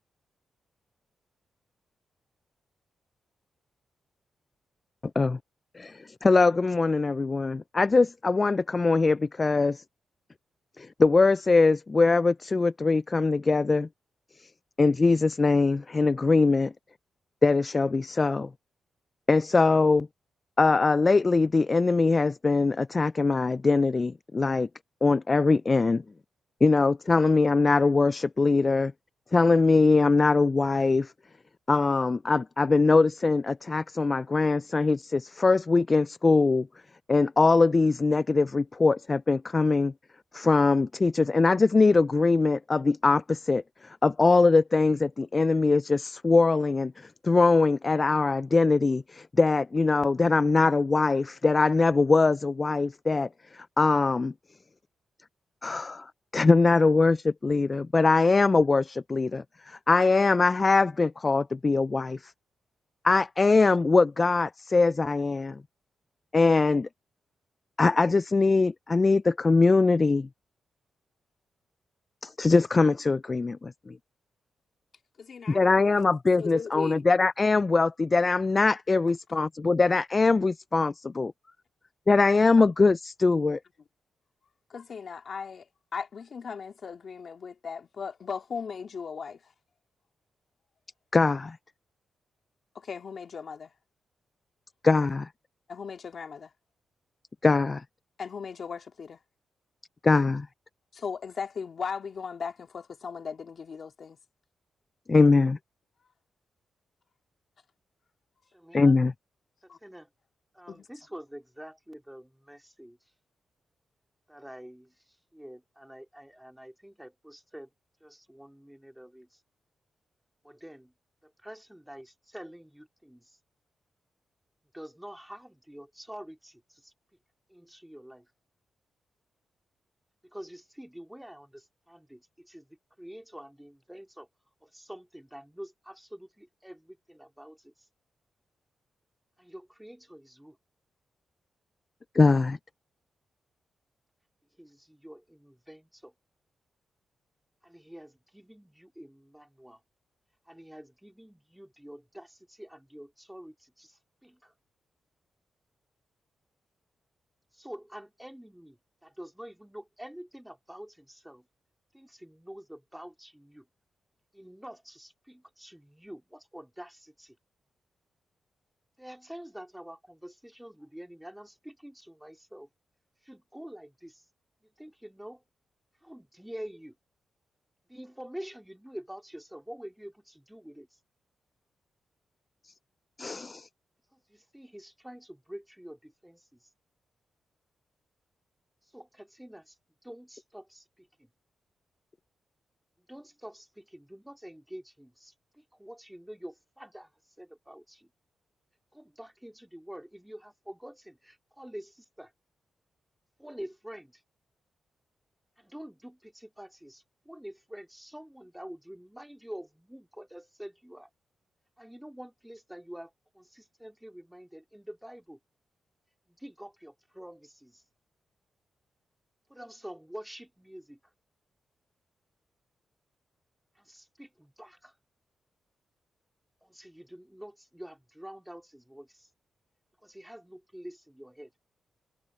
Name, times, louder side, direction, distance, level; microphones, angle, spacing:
voice 1, 5.8-9.8 10.8-13.9 14.4-14.5 14.8-16.7 17.4-18.5 19.3-20.1 20.6-24.7 25.0-26.0 26.6-28.9 29.3-31.1 31.7-36.7 37.1-39.9 40.3-54.3 55.6-62.3 63.0-65.6 66.3-66.9 67.8-70.3 72.2-74.0 75.5-81.3 82.1-83.6 91.1-91.6 94.8-95.3 97.4-97.8 100.0-100.5 105.1-105.6 108.7-109.1 142.1-142.6 183.2-183.7, left 3 dB, 35° left, 0.3 m, -22 dB
voice 2, 75.2-75.9 76.4-77.0 84.7-85.7 85.9-89.5 92.7-93.7 95.7-96.5 98.2-99.2 100.9-104.2 109.7-109.8 110.7-110.9, left 6 dB, 55° left, 2.2 m, -37 dB
voice 3, 108.5-109.0 109.6-110.1 110.5-113.1 114.3-117.7 118.0-119.4 120.4-120.9 121.2-123.4 124.7-126.9 127.5-128.3 130.2-134.3 134.6-137.9 139.4-140.6 144.6-146.1 147.6-149.8 150.4-154.5 157.5-161.5 161.9-163.7 164.3-167.4 169.0-172.7 173.2-174.3 174.6-175.4 176.0-177.0 177.9-181.0 184.1-186.7 188.9-189.8 190.0-191.3 193.0-197.1 197.4-198.1 198.9-202.3 203.4-204.2 205.6-211.1 211.8-215.4 216.3-217.8 219.5-221.0 223.7-224.9 226.6-229.3 230.0-231.5, equal, 5° right, 2.9 m, -47 dB
cardioid pair, 90°, 0 cm